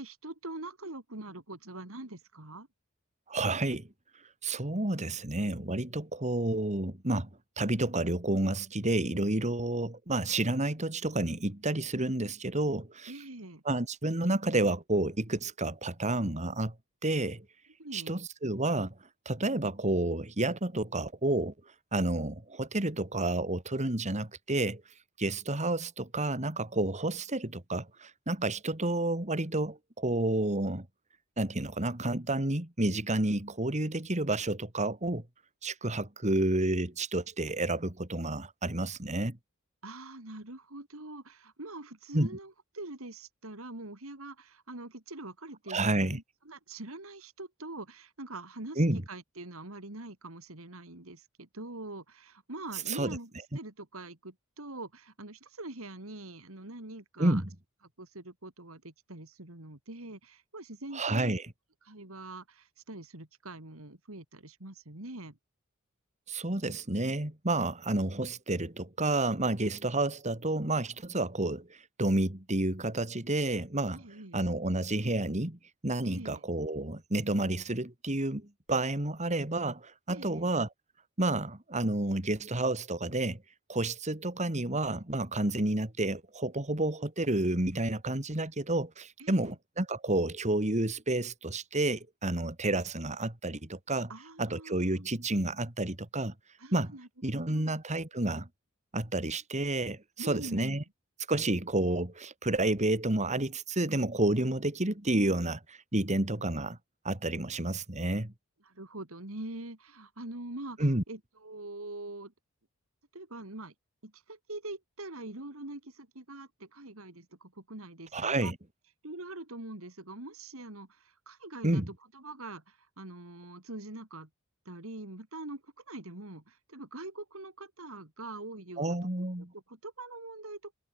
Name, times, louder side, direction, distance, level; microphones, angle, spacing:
voice 1, 0.0-2.7 13.1-13.6 17.8-18.2 39.8-57.4 58.0-61.4 61.8-65.4 73.9-74.4 76.0-76.4 80.1-80.5 89.2-89.6 94.1-95.0 96.6-97.1 97.5-97.7 100.2-100.8 108.7-112.3 113.1-113.7 114.0-118.5 119.0-121.8 122.1-124.3 124.6-129.0 129.4-130.7, right 2 dB, 70° right, 3.3 m, -44 dB
voice 2, 3.3-3.9 4.4-7.3 7.6-13.1 13.6-16.7 17.0-17.4 17.9-18.9 19.2-21.5 21.9-24.8 25.2-30.9 31.4-35.2 35.6-39.4 42.1-42.3 45.7-46.2 48.8-49.0 52.9-53.2 57.2-57.5 60.9-61.4 66.3-74.0 74.3-80.7 81.2-83.4 83.7-94.1 94.4-96.3 96.7-96.9 97.2-98.5 98.9-100.8 101.3-106.8 107.0-108.3 110.8-111.0 118.1-118.6 121.6-121.9 128.8-129.5, right 2 dB, 35° right, 2.7 m, -30 dB
head